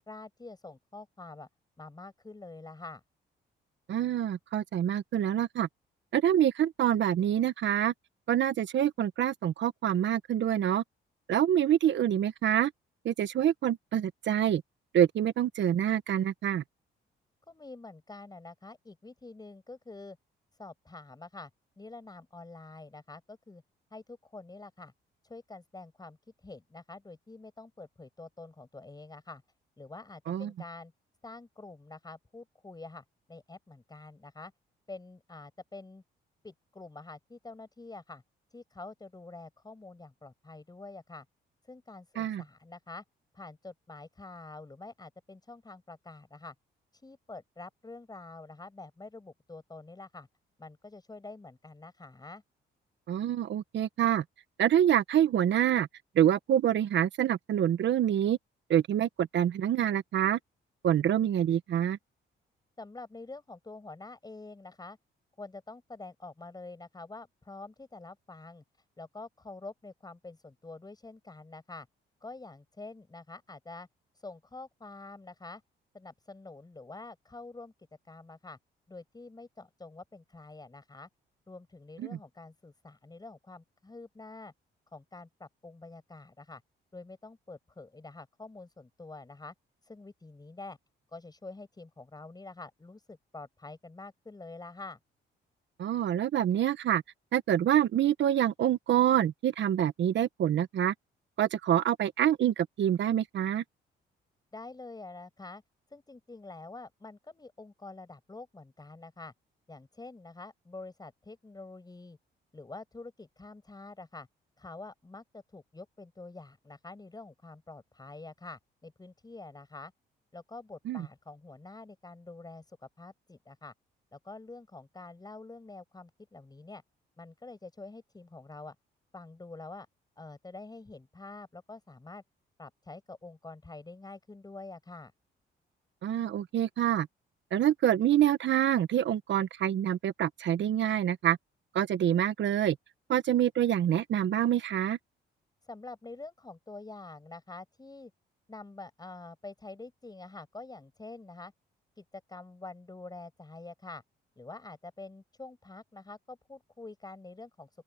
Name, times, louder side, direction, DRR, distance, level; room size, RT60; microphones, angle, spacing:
voice 1, 0.1-1.5 1.8-3.0 17.5-20.2 20.6-21.5 21.8-23.6 23.9-24.9 25.2-29.4 29.8-30.9 31.2-34.5 34.9-36.0 36.4-38.2 38.5-41.2 41.7-43.0 43.3-46.5 46.9-50.3 50.6-52.4 62.8-65.0 65.4-68.6 69.0-71.9 72.2-73.9 74.1-75.6 75.9-77.7 78.1-78.6 78.9-81.1 81.5-84.5 84.9-86.6 86.9-89.5 89.8-90.8 91.1-95.0 104.5-105.6 105.9-109.3 109.7-112.2 112.5-114.3 114.6-119.9 120.3-123.7 124.1-126.8 127.2-128.7 129.1-129.9 130.2-132.2 132.6-135.1 145.7-148.1 148.5-151.5 152.0-154.0 154.4-157.7, left 3 dB, 20° left, 6.6 m, -47 dB
voice 2, 3.9-5.7 6.1-7.9 8.3-10.8 11.3-12.7 13.0-14.6 14.9-16.6 30.3-30.5 42.2-42.4 53.1-54.2 54.6-55.9 56.1-58.4 58.7-60.4 60.8-62.0 82.0-82.2 95.8-97.0 97.3-100.9 101.4-103.6 120.9-121.1 136.0-137.1 137.5-141.4 141.7-142.8 143.1-145.0, right 10 dB, 65° right, 1.2 m, -26 dB
open air
cardioid pair, 90°, 20 cm